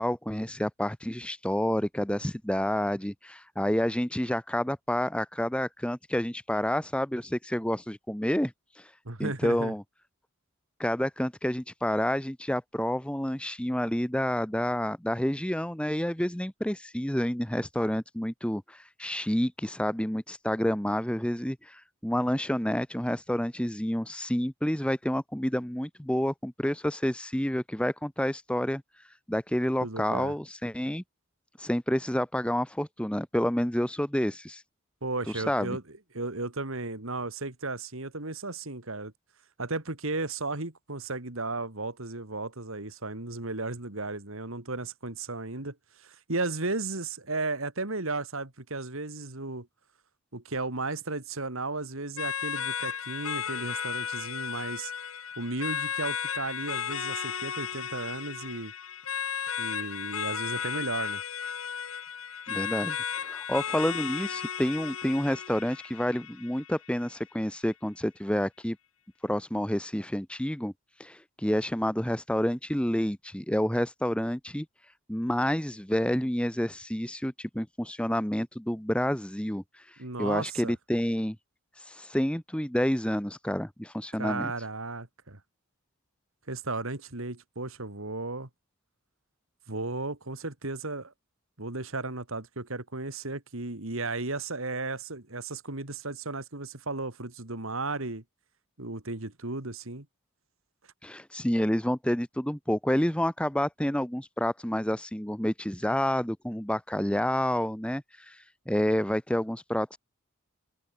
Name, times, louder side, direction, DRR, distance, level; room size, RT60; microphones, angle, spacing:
voice 1, 0.0-8.9 9.2-9.8 10.8-28.8 29.3-31.0 31.6-34.6 35.3-35.8 62.5-68.8 69.2-70.7 71.0-74.7 75.1-79.6 80.2-81.4 81.8-84.5 101.0-110.0, equal, 5° left, 1.0 m, -29 dB
voice 2, 9.0-9.7 29.8-30.3 35.0-35.8 36.1-39.1 39.6-49.7 50.3-54.9 55.4-58.7 59.6-61.2 80.0-80.8 84.2-85.4 86.5-88.5 89.7-91.1 91.6-98.2 98.8-100.1, right 3 dB, 65° right, 2.4 m, -34 dB
sound 1, 52.2-67.1, left 7 dB, 70° left, 2.3 m, -34 dB
open air
head